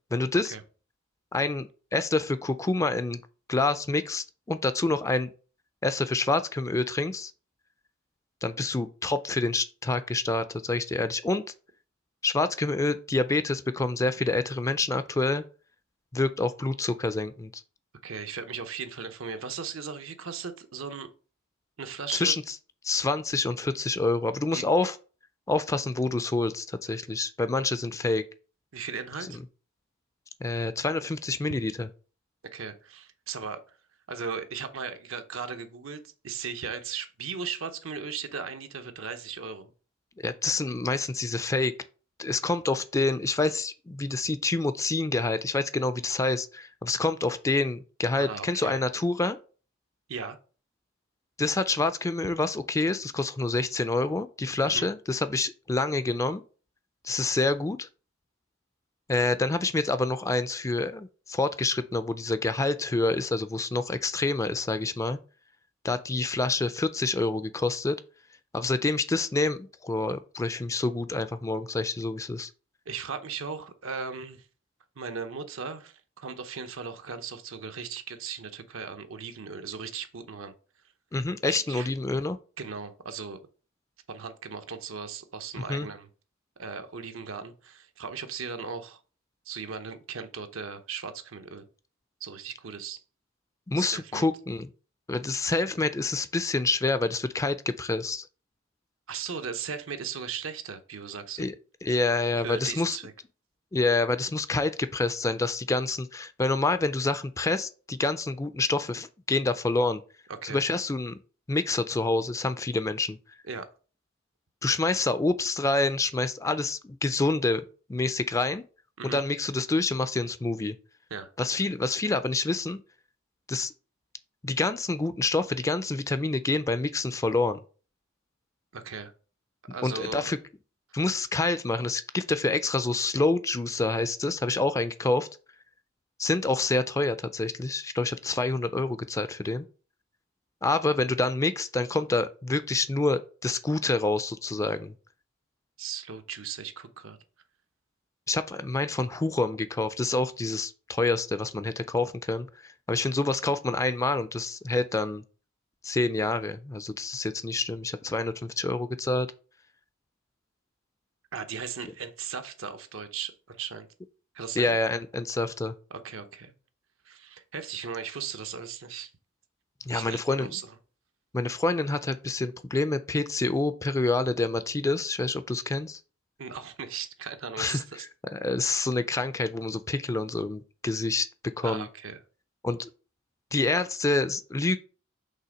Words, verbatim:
Wenn du das, okay. einen Esslöffel Kurkuma in ein Glas mixt und dazu noch einen Esslöffel Schwarzkümmelöl trinkst, dann bist du top für den Tag gestartet, sage ich dir ehrlich. Und Schwarzkümmelöl, Diabetes bekommen sehr viele ältere Menschen aktuell, wirkt auch Blutzucker senkend. Okay, ich werde mich auf jeden Fall informieren. Was hast du gesagt, wie viel kostet so ein, eine Flasche? Zwischen zwanzig und vierzig Euro. Aber du musst auf, aufpassen, wo du es holst, tatsächlich. Weil manche sind fake. Wie viel Inhalt? Äh, zweihundertfünfzig Milliliter. Okay. Ist aber, also ich habe mal gerade gegoogelt. Ich sehe hier als Bio-Schwarzkümmelöl steht da ein Liter für dreißig Euro. Ja, das sind meistens diese Fake. Es kommt auf den, ich weiß, wie das sieht, Thymozin-Gehalt. Ich weiß genau, wie das heißt. Aber es kommt auf den Gehalt. Ah, okay. Kennst du Alnatura? Ja. Das hat Schwarzkümmelöl, was okay ist. Das kostet auch nur sechzehn Euro, die Flasche. Mhm. Das habe ich lange genommen. Das ist sehr gut. Äh, dann habe ich mir jetzt aber noch eins für Fortgeschrittener, wo dieser Gehalt höher ist, also wo es noch extremer ist, sage ich mal. Da hat die Flasche vierzig Euro gekostet. Aber seitdem ich das nehme, Bruder, ich fühle mich so gut einfach morgens, sag ich dir so, wie es ist. Ich frage mich auch, ähm, meine Mutter kommt auf jeden Fall auch ganz oft so richtig günstig in der Türkei an Olivenöl, so richtig guten ran. Mhm, echten Olivenöl noch? Genau, also von Hand gemacht und sowas aus dem mhm. eigenen äh, Olivengarten. Ich frage mich, ob sie dann auch so jemanden kennt dort, der Schwarzkümmelöl so richtig gut ist. Musst du gucken. Weil das Selfmade ist es ein bisschen schwer, weil das wird kalt gepresst. Ach so, der Selfmade ist sogar schlechter, Bio, sagst du? Ja, ja, weil das muss, ja, weil das muss kalt gepresst sein, dass die ganzen, weil normal, wenn du Sachen presst, die ganzen guten Stoffe gehen da verloren. Okay. Zum Beispiel hast du einen Mixer zu Hause, das haben viele Menschen. Ja. Du schmeißt da Obst rein, schmeißt alles Gesunde mäßig rein mhm. und dann mixt du das durch und machst dir einen Smoothie. Ja. Was viele, was viele aber nicht wissen, das, die ganzen guten Stoffe, die ganzen Vitamine gehen beim Mixen verloren. Okay. Also und dafür, du musst es kalt machen. Es gibt dafür extra so Slow Juicer, heißt es. Habe ich auch eingekauft. Sind auch sehr teuer tatsächlich. Ich glaube, ich habe zweihundert Euro gezahlt für den. Aber wenn du dann mixt, dann kommt da wirklich nur das Gute raus, sozusagen. Slow Juicer, ich guck gerade. Ich habe meinen von Hurom gekauft. Das ist auch dieses teuerste, was man hätte kaufen können. Aber ich finde, sowas kauft man einmal und das hält dann zehn Jahre. Also das ist jetzt nicht schlimm. Ich habe zweihundertfünfzig Euro gezahlt. Ah, die heißen Entsafter auf Deutsch anscheinend. Ja, ja, Entsafter. Okay, okay. Heftig, Junge, ich wusste das alles nicht. Ja, meine Freundin, meine Freundin hat halt ein bisschen Probleme. P C O, Perioale Dermatitis. Ich weiß nicht, ob du es kennst. Auch nicht, keine Ahnung, was ist das? Es ist so eine Krankheit, wo man so Pickel und so im Gesicht bekommt. Ah, okay. Und die Ärzte lügen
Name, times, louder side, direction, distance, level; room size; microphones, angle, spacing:
voice 1, 0.1-0.5 1.3-3.2 3.5-5.3 5.8-7.3 8.4-11.4 12.2-15.4 16.1-17.6 22.1-22.6 22.8-24.9 25.5-28.2 29.2-29.3 30.4-31.9 40.2-41.7 42.2-49.4 51.4-56.4 57.0-57.9 59.1-65.2 65.8-68.0 68.5-72.5 81.1-82.4 85.5-85.9 93.7-94.7 95.1-98.3 101.4-101.5 101.8-103.0 103.7-110.0 110.4-111.2 111.5-113.2 114.6-117.6 117.9-118.6 119.0-120.8 121.4-122.8 123.5-123.7 124.4-127.6 129.8-130.4 130.9-135.3 136.2-139.7 140.6-144.9 148.3-155.2 155.8-159.3 164.6-165.7 169.8-170.6 171.3-176.0 177.6-178.1 178.3-181.9 182.6-182.9 183.5-184.8, left 3 dB, 15° left, 0.3 m, -27 dB
voice 2, 18.0-21.1 21.8-22.4 24.5-24.6 28.7-29.4 32.5-33.6 34.1-39.7 48.2-48.8 50.1-50.4 54.7-54.9 72.9-74.4 75.0-80.5 81.4-81.9 82.6-83.4 84.1-86.1 86.6-89.0 89.5-91.7 92.2-93.0 93.8-94.3 99.1-101.5 102.4-103.1 110.4-110.6 113.5-113.7 119.0-119.2 121.1-121.3 128.7-129.1 129.7-130.3 145.8-147.2 161.3-163.9 164.3-164.8 166.0-166.5 167.1-169.1 169.9-170.7 176.4-178.1 181.6-182.2, right 6 dB, 80° right, 0.8 m, -37 dB
5.5 x 3.6 x 5.1 m
head